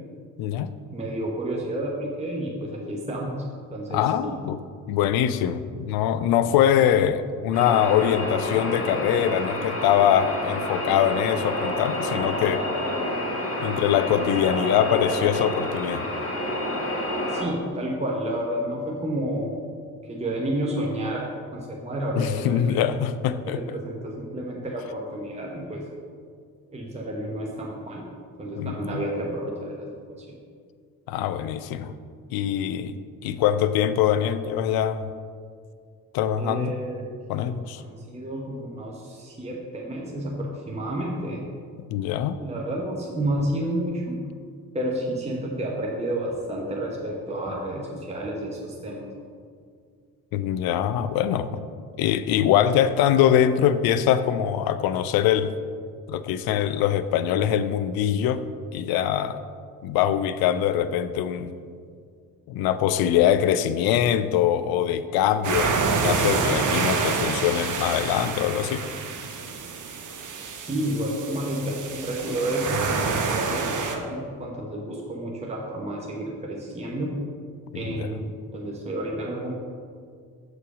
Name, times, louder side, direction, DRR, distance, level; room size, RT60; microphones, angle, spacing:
voice 1, 0.4-0.7 3.9-4.6 4.9-12.6 13.6-16.1 22.2-23.6 28.6-29.0 31.1-31.9 32.3-32.9 33.2-35.1 36.1-36.7 37.3-37.8 41.9-42.4 50.3-51.6 52.0-55.5 56.1-58.4 58.7-59.4 59.8-61.5 62.5-68.8 77.7-78.1, left 10 dB, 55° left, 12 dB, 0.5 m, -23 dB
voice 2, 0.9-3.3 3.7-4.4 17.3-19.5 20.0-21.2 21.5-22.9 23.3-25.8 26.7-28.0 28.4-29.9 30.3-30.4 36.4-37.1 37.8-41.4 42.4-44.1 44.7-49.1 70.6-77.1 77.7-79.5, right 1 dB, 15° right, -2 dB, 1.1 m, -30 dB
sound 1, 7.5-17.4, left 1 dB, 30° left, 1.9 m, -28 dB
sound 2, 65.4-74.0, right 4 dB, 40° right, 0.9 m, -27 dB
6.5 x 4.8 x 5.0 m, 2.1 s
figure-of-eight pair, 45°, 45 cm